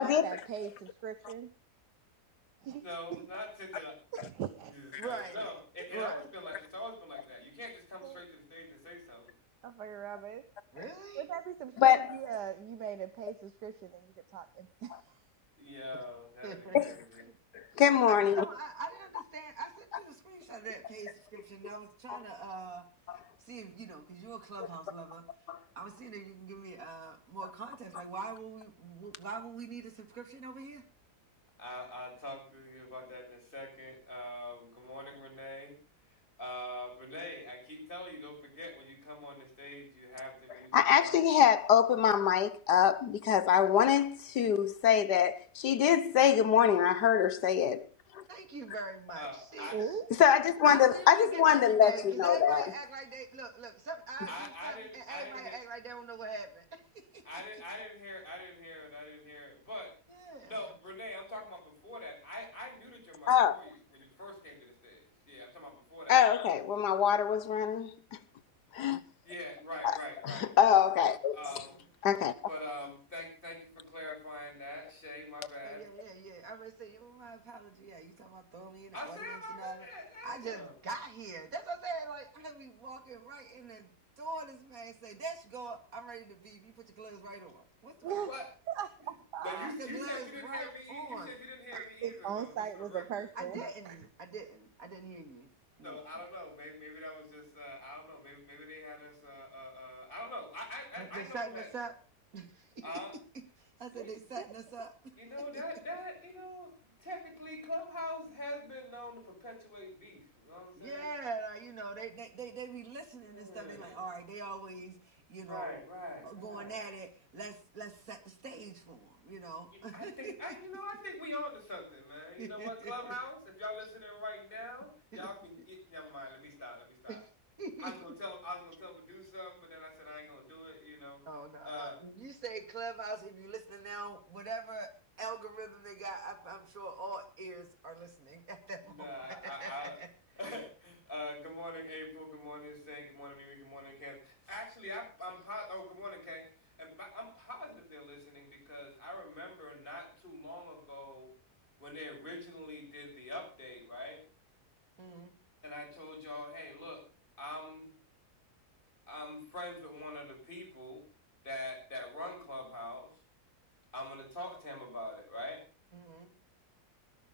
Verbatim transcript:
that paid subscription? No, not to the right. No, it, it right. always been like it's always been like that. You can't just come straight to the stage and say something. I figure rabbit. Really? Would that be some? But uh, you made a paid subscription and you could talk. Yeah. Good morning. I, I didn't understand. I sent you the screenshot of that paid subscription. I was trying to uh, see if you know, because you're a Clubhouse lover. I was seeing if you can give me uh, more context. Like, why will we? Why will we need a subscription over here? I, I'll talk to you about that in a second. Um, good morning, Renee. Uh, Renee, I keep telling you, don't forget when you come on the stage, you have to be... I actually had opened my mic up because I wanted to say that she did say good morning. I heard her say it. Thank you very much. Uh, I, so I just wanted to, I just wanted to let you know that. Act like they, look, look, some, I, I, I didn't, act, I didn't, like, act like they don't know what happened. I didn't, I didn't hear it, I didn't hear it, I didn't hear it, but... No, Renee, I'm talking about before that. I, I knew that your mic oh. when, you, when you first came to the stage. Yeah, I'm talking about before that. Oh, okay. When my water was running? Yeah, right, right, right. Oh, okay. Um, okay. But um, thank, thank you for clarifying that. Shay, my bad. Yeah, yeah, yeah. I was saying, oh, my apology. Yeah, you talking about throwing me in the audience and all that. I just got here. That's what I'm saying. Like, I be walking right in the door. This man say, there you go. I'm ready to be. You put your gloves right on. What's the what? But you, said, you, said you, didn't right me, you said you didn't hear me either. On site was a person. I didn't. I didn't. I didn't hear you. No, I don't know. Maybe, maybe that was just. Uh, I don't know. Maybe, maybe they had us. Uh, uh, uh, I don't know. I, I, I, I they setting us up. Uh, I said they setting us up. You know that that you know technically Clubhouse has been known to perpetuate beef. You know what I'm saying? Yeah, you know they they they, they be listening and stuff. They like, all right, they always. You know, right, right, going right. at it. Let's let's set the stage for them. You know. I think I, you know I think we on to something, man. You know what, Clubhouse? If y'all listening right now, y'all can get. Never mind. Let me stop. Let me stop. I was gonna tell. I was gonna tell them to do something, but then I said I ain't gonna do it. You know. Oh no. Uh, you say Clubhouse. If you listen now, whatever algorithm they got, I'm, I'm sure all ears are listening at that moment. Nah, I, I, I, uh, good morning, April. Good morning, Saint. Good morning, Mimi. Good morning, Ken. Actually, I, I'm oh, good morning, Ken. And I'm positive they're listening because I remember not too long ago when they originally did the update, right? Mm-hmm. And I told y'all, hey, look, I'm I'm friends with one of the people that that run Clubhouse. I'm gonna talk to him about it, right? Mm-hmm.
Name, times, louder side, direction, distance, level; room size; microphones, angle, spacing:
voice 1, 0.0-1.5 2.6-2.8 3.1-3.3 4.1-4.7 8.0-8.2 9.6-10.4 11.1-15.2 49.7-50.1 50.7-50.8 88.0-88.3 88.7-89.7 91.7-94.0 104.0-104.1 104.4-104.5, right 9 dB, 80° right, 1.5 m, -40 dB
voice 2, 2.8-4.0 4.6-9.3 15.6-17.3 31.6-35.8 36.1-41.2 49.1-49.9 54.2-55.5 57.2-59.9 60.4-66.4 69.2-70.5 71.3-71.8 72.5-75.8 78.9-80.7 88.0-88.5 89.4-93.3 95.8-101.7 102.8-103.1 103.9-104.1 105.2-111.1 113.2-114.0 115.4-116.8 119.9-127.2 127.8-131.2 131.6-132.0 138.9-140.0 140.4-151.3 151.8-154.2 155.6-157.0 157.4-157.9 159.1-161.0 161.4-163.1 163.9-165.6, left 1 dB, 30° left, 6.8 m, -44 dB
voice 3, 5.0-5.5 5.9-6.3 10.7-11.2 16.4-16.8 17.3-17.4 18.1-22.8 23.4-25.2 25.8-30.8 48.3-50.0 50.7-57.2 60.1-60.6 71.5-71.8 75.6-79.9 80.2-83.9 84.2-88.3 89.6-91.4 93.3-95.5 95.8-96.0 101.0-101.9 102.3-102.8 103.6-104.9 105.5-105.6 110.8-115.8 116.2-120.5 122.4-123.2 125.1-125.3 127.1-127.3 127.6-127.9 131.3-134.9 135.2-140.1 155.0-155.3 165.9-166.3, right 3 dB, 55° right, 2.9 m, -44 dB
voice 4, 11.8-12.2 16.7-16.9 17.5-18.4 22.1-22.2 25.5-25.6 40.7-47.9 48.1-48.2 50.2-52.7 63.3-63.6 66.1-67.9 68.7-69.0 69.8-70.0 70.3-71.5 72.0-72.3, left 9 dB, 80° left, 1.6 m, -25 dB
19.5 x 11.5 x 5.4 m
omnidirectional pair, 1.8 m